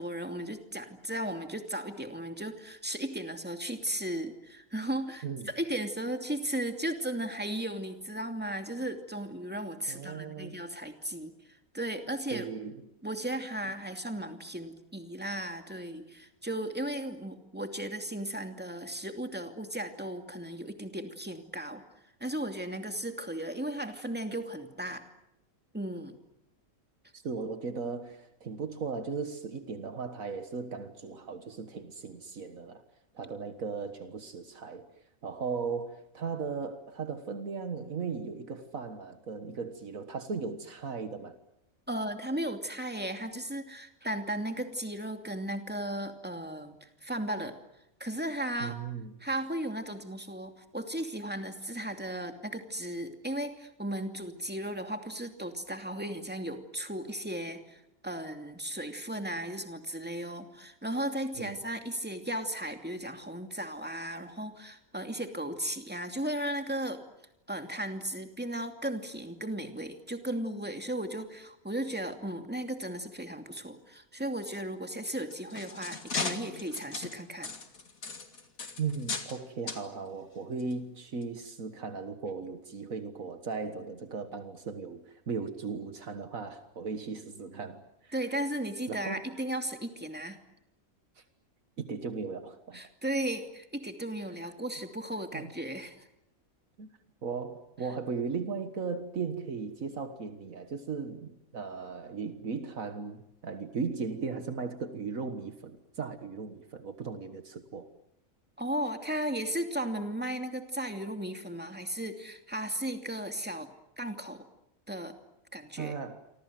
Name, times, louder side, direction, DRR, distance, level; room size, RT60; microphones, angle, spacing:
voice 1, 0.0-11.3 11.7-12.5 13.0-21.8 22.2-25.0 25.7-26.1 41.9-47.5 48.0-48.8 49.2-67.0 67.5-77.5 88.1-90.4 92.7-95.9 108.6-113.7 114.0-114.4 114.9-115.1 115.5-116.0, right 1 dB, 5° right, 5 dB, 2.6 m, -36 dB
voice 2, 9.9-10.5 12.3-12.8 27.1-32.8 33.1-34.9 35.2-41.4 48.6-49.1 61.4-61.6 78.8-88.2 88.9-89.2 91.2-91.3 91.8-92.8 95.3-95.5 96.8-96.9 97.2-107.9 115.8-116.2, right 5 dB, 75° right, 8 dB, 2.0 m, -37 dB
sound 1, 75.1-79.4 79.7-79.8 80.6-80.7 81.2-81.3, left 4 dB, 85° left, 2.8 m, -37 dB
28.5 x 25.0 x 7.7 m, 0.84 s
omnidirectional pair, 1.4 m